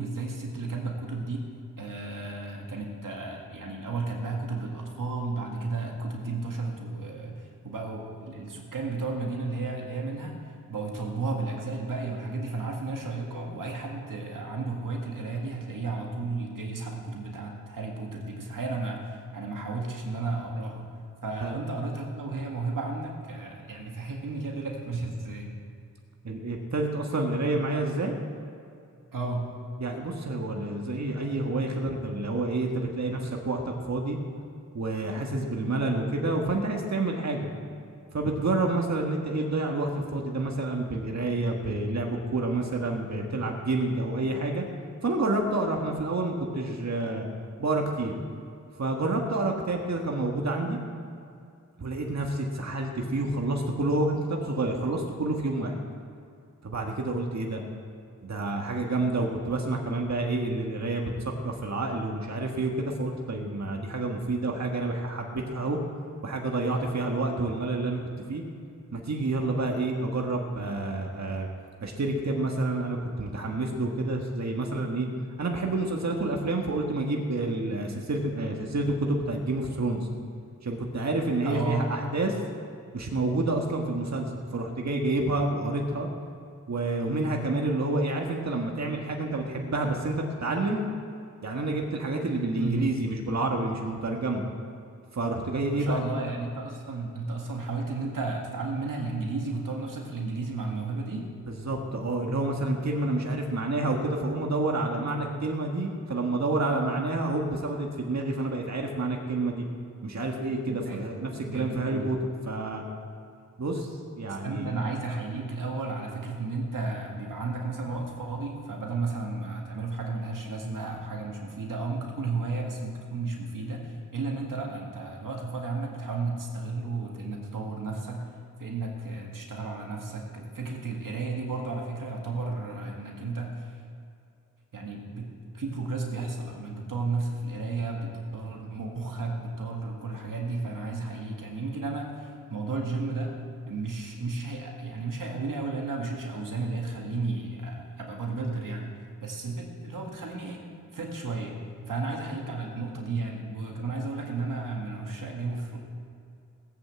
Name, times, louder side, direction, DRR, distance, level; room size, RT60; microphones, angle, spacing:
voice 1, 0.0-1.5 1.8-10.4 10.7-20.9 21.2-25.5 29.1-29.5 81.4-81.9 92.6-92.9 95.7-101.3 110.7-111.0 111.4-112.1 114.3-128.3 128.6-133.8 134.7-135.3 135.5-143.3 143.7-148.9 149.2-150.7 150.9-151.6 151.9-155.8, right 3 dB, 80° right, 0 dB, 1.9 m, -33 dB
voice 2, 26.2-28.1 29.8-34.2 34.7-37.5 38.1-44.6 45.0-47.3 47.6-48.1 48.8-50.8 51.8-55.8 56.6-57.6 58.2-65.8 66.2-68.0 68.3-68.4 68.9-71.5 71.8-75.1 75.4-80.0 80.6-82.4 82.9-86.1 86.7-90.8 91.4-94.4 95.1-96.0 101.5-109.6 110.0-112.2 112.4-112.9 113.6-113.9 114.2-114.7, right 2 dB, 55° right, 1 dB, 1.6 m, -29 dB
16.0 x 8.4 x 7.6 m, 2.4 s
cardioid pair, 55°, 32 cm